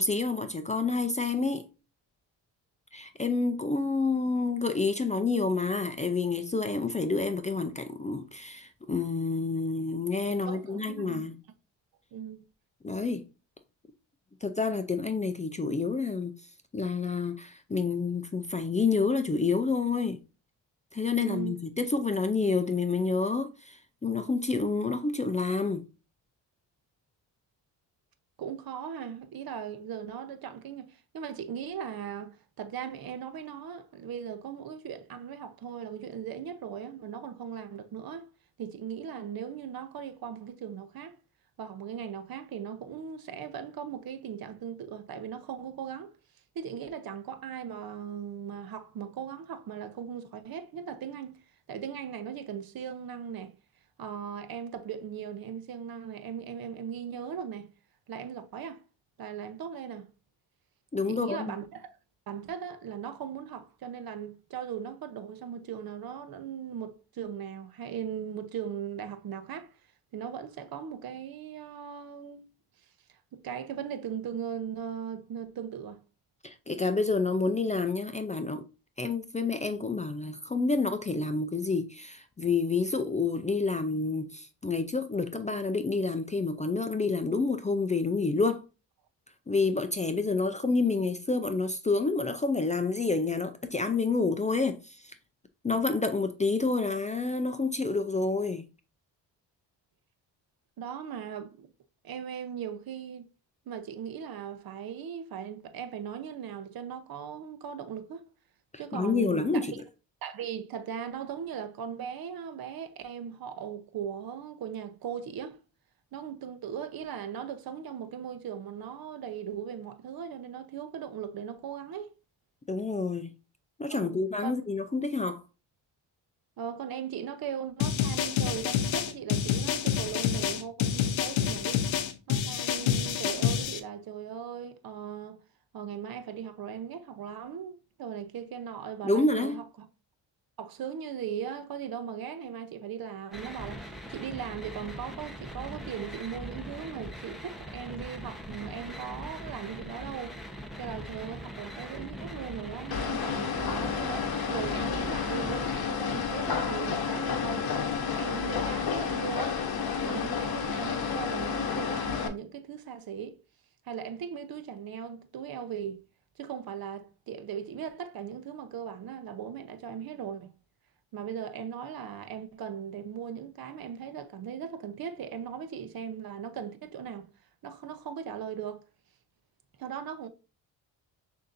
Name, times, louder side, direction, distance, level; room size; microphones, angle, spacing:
voice 1, 0.0-1.6 2.9-11.3 12.8-13.2 14.4-16.3 16.7-20.2 20.9-25.8 60.9-61.5 76.4-78.6 79.0-88.6 89.5-95.1 95.6-98.7 108.9-109.7 122.7-123.3 123.8-125.4 139.0-139.6, left 4 dB, 15° left, 0.4 m, -28 dB
voice 2, 10.3-11.3 12.1-12.4 21.1-21.6 28.4-38.3 38.6-41.2 41.6-46.1 46.5-51.4 51.7-53.5 54.0-57.7 58.1-58.8 59.2-60.1 61.1-61.9 62.3-69.7 70.1-72.4 73.3-76.0 100.8-101.7 102.0-103.3 103.7-108.2 108.8-109.6 110.2-115.6 116.1-122.1 123.9-124.5 126.6-131.8 132.3-135.4 135.7-139.7 140.6-150.4 150.8-157.7 158.1-159.6 160.0-163.4 163.8-166.0 166.4-170.5 171.1-177.3 177.6-178.8 179.8-180.3, right 8 dB, 50° right, 0.7 m, -38 dB
sound 1, 127.8-133.8, left 9 dB, 85° left, 0.7 m, -28 dB
sound 2, 143.3-155.9, equal, ahead, 0.9 m, -42 dB
sound 3, 152.9-162.3, left 6 dB, 55° left, 0.9 m, -31 dB
6.4 x 2.8 x 2.5 m
cardioid pair, 70°, 45 cm